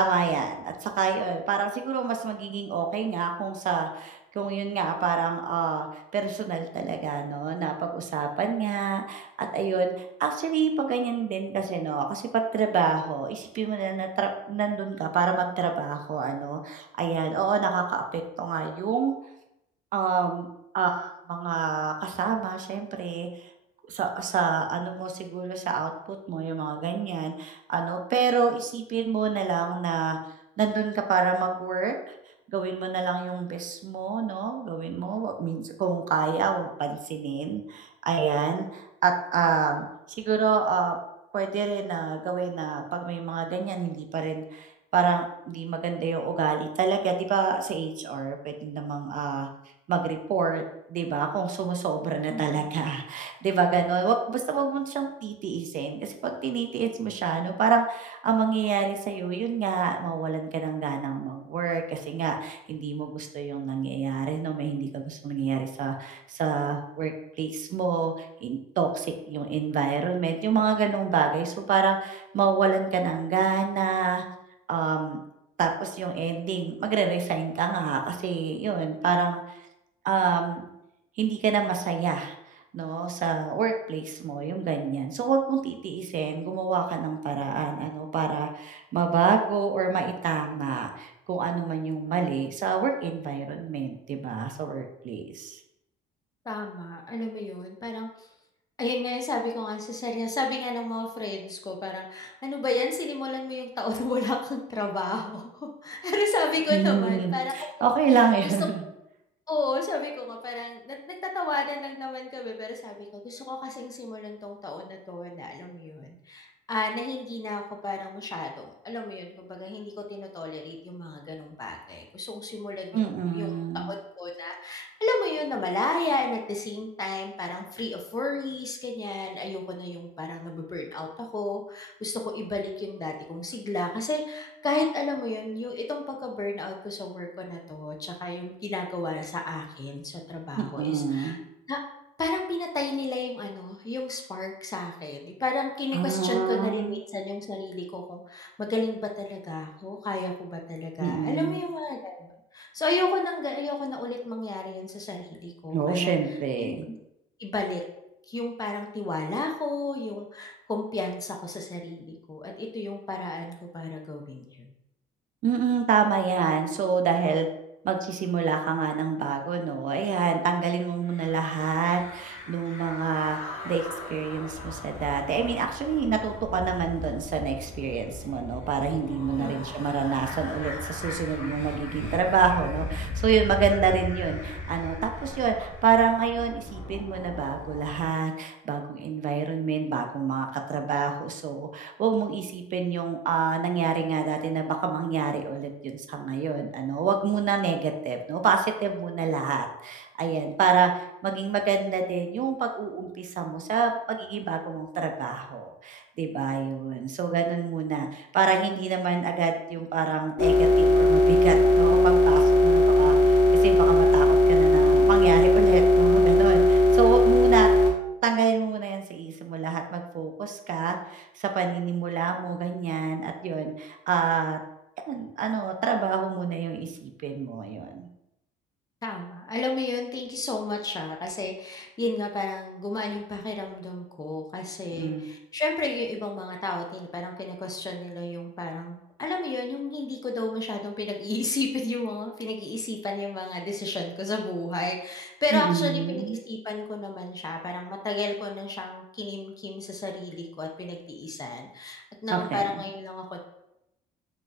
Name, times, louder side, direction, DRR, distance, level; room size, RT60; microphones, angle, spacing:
voice 1, 0.0-19.1 19.9-20.5 20.7-23.5 23.9-30.2 30.6-32.0 32.5-39.9 40.2-41.0 41.3-49.5 49.9-50.6 50.9-74.2 74.7-75.2 75.6-79.6 80.0-80.7 81.2-95.6 106.7-108.8 122.9-123.9 140.6-141.4 145.9-147.0 151.0-151.6 155.7-156.9 165.4-167.5 167.8-173.4 173.6-217.7 218.2-224.6 225.1-228.1 234.9-235.3 245.5-246.4 252.3-252.6, right 6 dB, 50° right, 5 dB, 0.4 m, -27 dB
voice 2, 52.3-52.7 96.5-98.3 98.8-107.9 108.2-108.5 109.5-141.4 141.7-141.8 142.2-156.9 157.4-157.8 158.3-164.6 179.4-179.5 229.0-253.4, left 2 dB, 20° left, 3 dB, 0.4 m, -32 dB
sound 1, 171.0-188.1, left 1 dB, 45° left, 0.9 m, -37 dB
sound 2, 210.4-217.9, left 1 dB, 80° left, 0.7 m, -18 dB
3.8 x 2.5 x 2.3 m, 0.85 s
cardioid pair, 110°, 17 cm